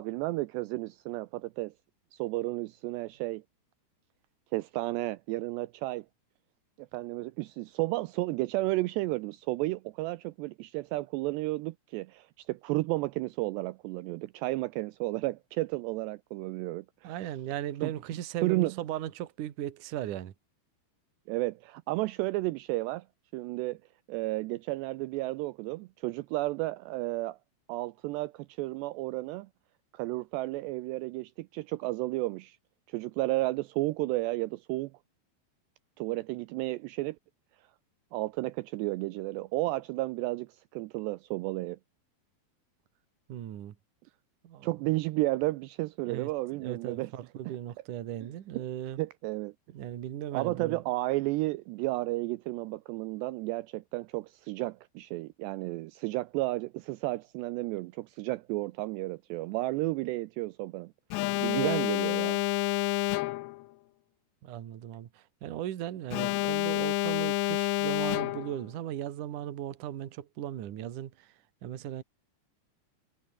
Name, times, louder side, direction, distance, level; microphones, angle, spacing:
voice 1, 0.0-1.7 2.1-3.4 4.5-6.1 6.8-17.3 17.8-17.9 18.4-18.7 21.3-23.1 23.3-23.8 24.1-27.4 27.7-29.5 29.9-32.6 32.9-34.9 36.0-37.2 38.1-41.8 44.6-47.1 47.5-47.6 48.6-48.7 49.0-49.5 50.3-60.9 61.4-62.4, right 20 dB, 85° right, 2.5 m, -32 dB
voice 2, 17.0-20.3 43.3-43.7 44.4-44.7 46.1-49.0 49.7-50.8 64.4-71.3 71.6-72.0, right 12 dB, 55° right, 2.5 m, -37 dB
Alarm, 61.1-63.7 66.1-68.7, left 20 dB, 85° left, 2.6 m, -29 dB
omnidirectional pair, 5.5 m